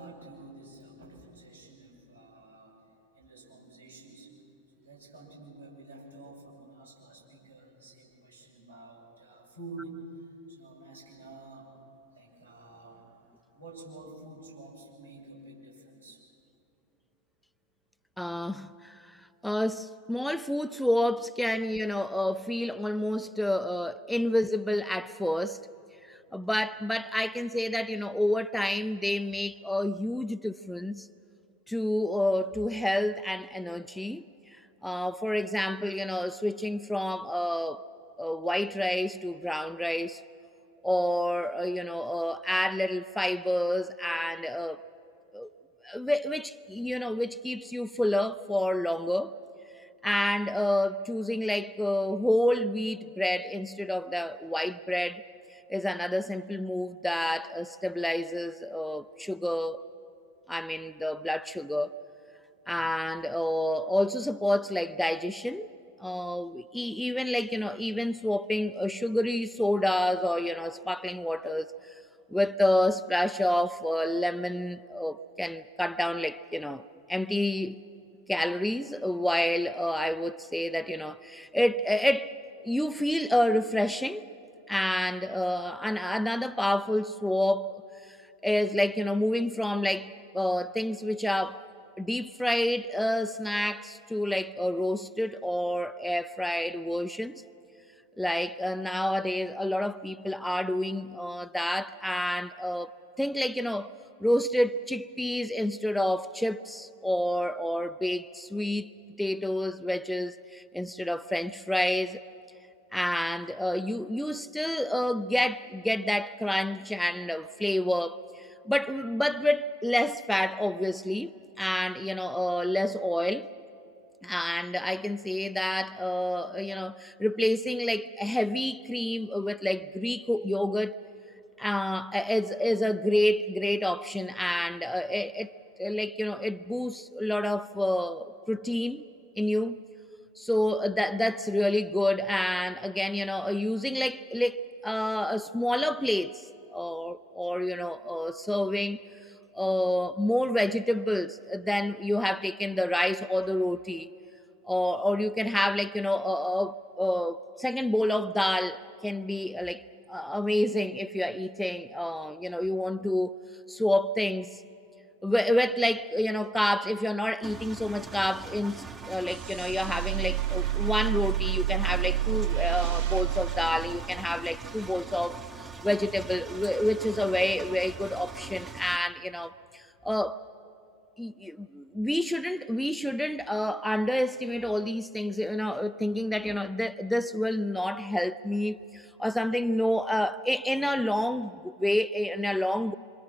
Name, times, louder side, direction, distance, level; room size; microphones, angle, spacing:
voice 1, 0.0-2.7 3.1-4.3 4.8-10.0 10.5-11.7 12.1-13.2 13.5-16.2, right 3 dB, 85° right, 7.8 m, -49 dB
voice 2, 18.2-19.0 19.4-25.6 26.1-31.1 31.7-34.2 34.8-37.8 38.2-40.2 40.8-44.8 45.3-45.5 45.8-49.3 50.0-55.2 55.7-59.8 60.5-61.9 62.7-65.7 66.0-71.7 72.3-76.8 77.1-77.8 78.3-82.3 82.6-84.3 84.7-87.8 88.4-91.6 92.0-97.3 98.2-102.9 103.2-103.9 104.2-108.9 109.2-112.2 112.9-123.5 124.2-130.9 131.6-135.5 135.8-139.0 139.4-139.8 140.4-146.5 146.7-149.0 149.5-154.1 154.6-159.8 160.1-163.4 163.7-164.6 165.2-180.4 181.2-192.9, left 1 dB, ahead, 0.5 m, -29 dB
Engine, 167.4-179.0, right 4 dB, 15° right, 0.9 m, -42 dB
sound 1, 169.3-174.6, right 12 dB, 60° right, 2.8 m, -29 dB
26.5 x 26.0 x 6.3 m
figure-of-eight pair, 90°, 0 cm